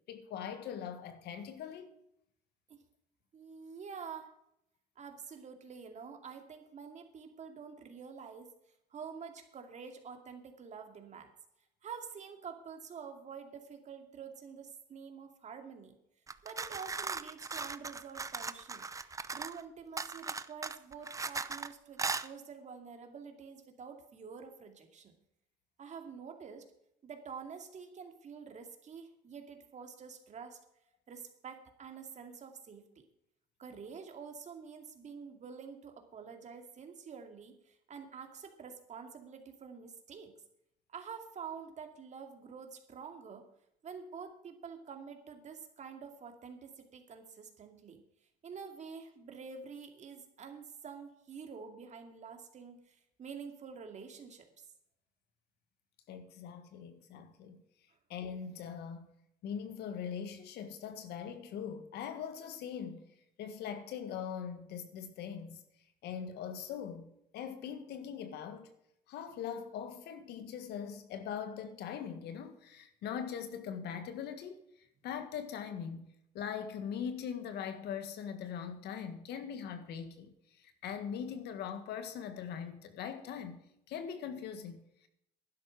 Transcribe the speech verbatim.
required to love authentically? Yeah, absolutely. You know, I think many people don't realize how much courage authentic love demands. I've seen couples who avoid difficult truths in the name of harmony, but it often leads to unresolved tension. True intimacy requires both partners to expose their vulnerabilities without fear of rejection. I have noticed that honesty can feel risky, yet it fosters trust, respect, and a sense of safety. Courage also means being willing to apologize sincerely and accept responsibility for mistakes. I have found that love grows stronger when both people commit to this kind of authenticity consistently. In a way, bravery is unsung hero behind lasting, meaningful relationships. Exactly, exactly. And uh, meaningful relationships, that's very true. I have also seen reflecting on this, these things. And also, I've been thinking about how love often teaches us about the timing, you know, not just the compatibility, but the timing. Like meeting the right person at the wrong time can be heartbreaking, and meeting the wrong person at the right, right time can be confusing.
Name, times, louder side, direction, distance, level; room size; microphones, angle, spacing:
voice 1, 0.1-1.9 56.1-57.6 58.1-59.1 59.4-63.0 63.4-65.6 66.0-67.1 67.3-68.7 69.1-74.6 75.0-76.1 76.3-84.8, left 7 dB, 75° left, 1.7 m, -41 dB
voice 2, 3.3-4.3 5.0-8.5 8.9-11.3 11.8-16.0 16.4-18.9 19.3-25.1 25.8-26.7 27.0-30.6 31.1-33.1 33.6-40.3 40.9-43.4 43.8-48.0 48.4-54.6, right 6 dB, 45° right, 2.4 m, -48 dB
sound 1, 16.3-19.6 20.0-21.7 22.0-22.3, right 4 dB, 20° right, 0.6 m, -38 dB
12.0 x 10.5 x 4.9 m
cardioid pair, 110°, 17 cm